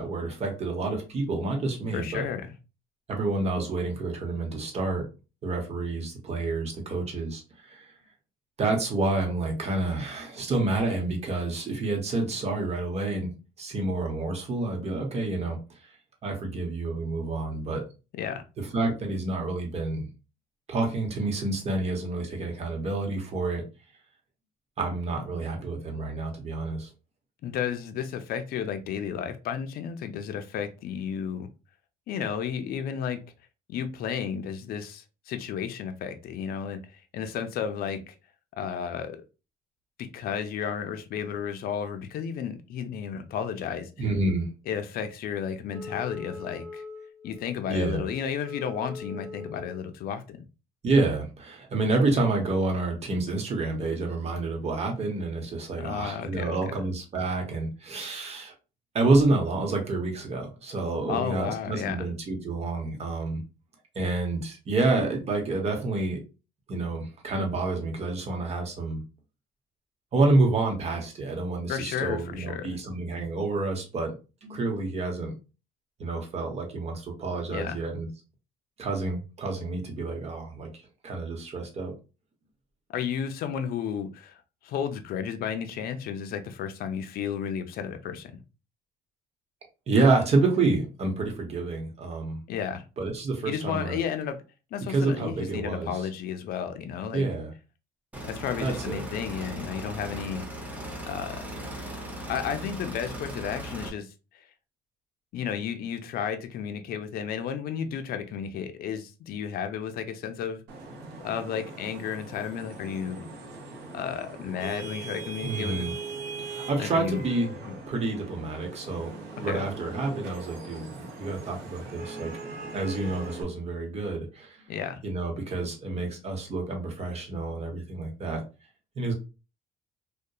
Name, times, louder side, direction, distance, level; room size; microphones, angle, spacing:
voice 1, 0.0-2.3 3.1-5.1 5.4-7.9 8.6-15.6 16.2-17.8 18.6-20.1 20.7-23.6 24.8-26.9 44.0-44.5 47.7-48.1 50.8-58.5 58.9-63.4 63.9-66.2 66.7-69.0 70.1-74.2 74.4-75.3 76.0-78.1 78.8-80.7 81.0-81.9 89.9-92.4 93.0-94.0 94.9-95.9 97.1-97.5 98.6-99.0 115.4-115.9 116.4-117.6 117.9-119.1 119.4-122.3 122.6-124.6 125.0-128.4 129.0-129.1, right 2 dB, 40° right, 0.8 m, -28 dB
voice 2, 1.9-2.5 18.2-18.4 27.4-31.5 32.1-33.2 33.7-38.1 38.6-39.2 40.0-43.9 44.7-46.8 47.2-50.4 55.8-56.6 61.1-62.0 71.7-72.8 77.5-77.8 82.9-88.4 92.5-92.8 93.5-94.4 94.7-97.2 98.3-100.4 101.1-101.4 102.3-104.5 105.3-110.6 111.2-113.3 113.9-116.0 116.8-117.2 117.6-117.8 119.4-119.7 124.7-125.0, left 8 dB, 65° left, 0.5 m, -33 dB
Wind instrument woodwind instrument, 45.7-49.8, left 4 dB, 45° left, 1.0 m, -42 dB
sound 1, 98.1-103.9, right 1 dB, 10° right, 0.6 m, -38 dB
Vehicle horn car horn honking / Traffic noise roadway noise, 110.7-123.4, right 3 dB, 80° right, 0.6 m, -40 dB
2.8 x 2.1 x 2.3 m
cardioid pair, 110°, 17 cm